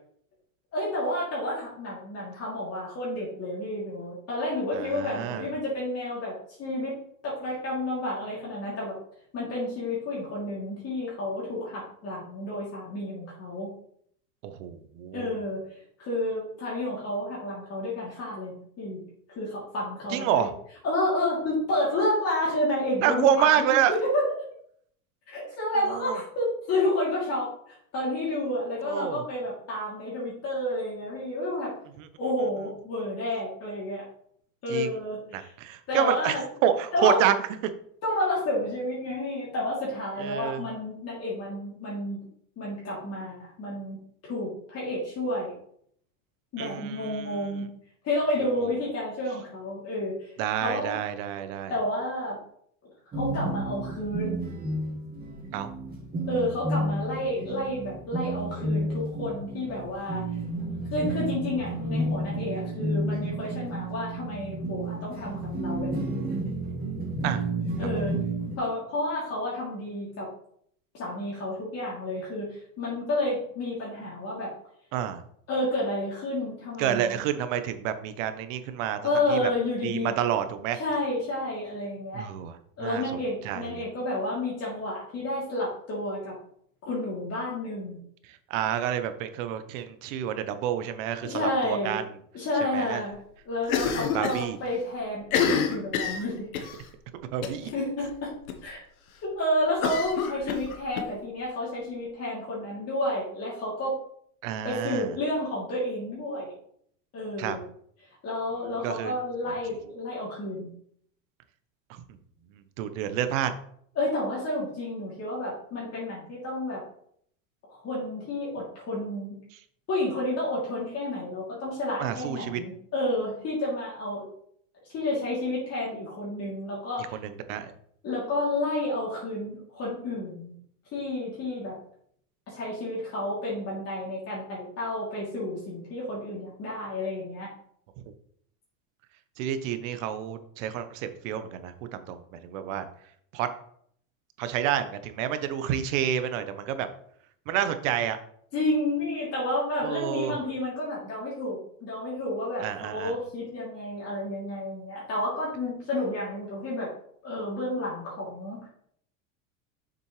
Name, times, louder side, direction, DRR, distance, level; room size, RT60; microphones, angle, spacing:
voice 1, 0.7-9.0 9.3-13.7 15.1-15.6 16.0-19.0 19.4-20.5 20.8-24.3 25.3-31.7 32.2-34.0 34.6-35.5 35.9-36.4 36.9-37.3 38.0-42.3 42.6-45.5 46.5-47.7 48.0-50.3 50.6-51.0 51.7-52.4 53.1-54.4 56.3-60.2 60.9-66.3 67.8-68.2 68.6-70.3 70.9-74.5 75.5-77.2 79.0-80.2 80.8-82.3 82.8-86.4 86.8-88.0 91.2-92.0 92.3-93.2 93.4-96.6 97.7-98.3 98.6-98.8 99.2-104.0 104.6-106.5 107.1-107.7 108.2-110.7 113.9-116.8 117.7-119.4 119.9-124.3 124.9-127.2 128.0-130.5 130.9-131.8 132.5-137.5 148.5-156.9 157.2-158.7, left 1 dB, 35° left, -6 dB, 3.1 m, -30 dB
voice 2, 4.7-5.5 14.4-15.3 20.1-20.5 23.0-23.9 25.9-26.2 28.8-29.2 32.0-32.1 34.7-34.9 35.3-36.4 36.6-37.4 40.2-40.6 46.6-47.5 48.4-48.7 50.4-51.7 55.5-55.7 67.2-67.4 67.9-68.0 74.9-75.2 76.8-79.0 79.3-79.5 79.8-80.8 82.1-83.0 83.4-83.8 88.5-92.0 92.7-93.0 94.1-94.6 97.3-97.7 104.4-105.1 107.4-107.6 108.8-109.1 109.5-109.6 112.8-113.5 122.0-122.6 127.2-127.7 139.4-142.2 142.4-142.8 143.3-143.5 144.4-146.9 147.5-148.2 149.8-150.3 152.6-153.2, right 10 dB, 65° right, 10 dB, 1.0 m, -28 dB
sound 1, 53.1-68.6, right 1 dB, 20° right, 2.4 m, -31 dB
Cough, 93.7-94.5 94.7-94.8 95.2-96.8 97.4-97.7 98.0-98.1 98.5-98.6 99.8-101.1, left 6 dB, 85° left, 1.3 m, -28 dB
7.4 x 6.6 x 3.3 m, 0.65 s
supercardioid pair, 125°, 41 cm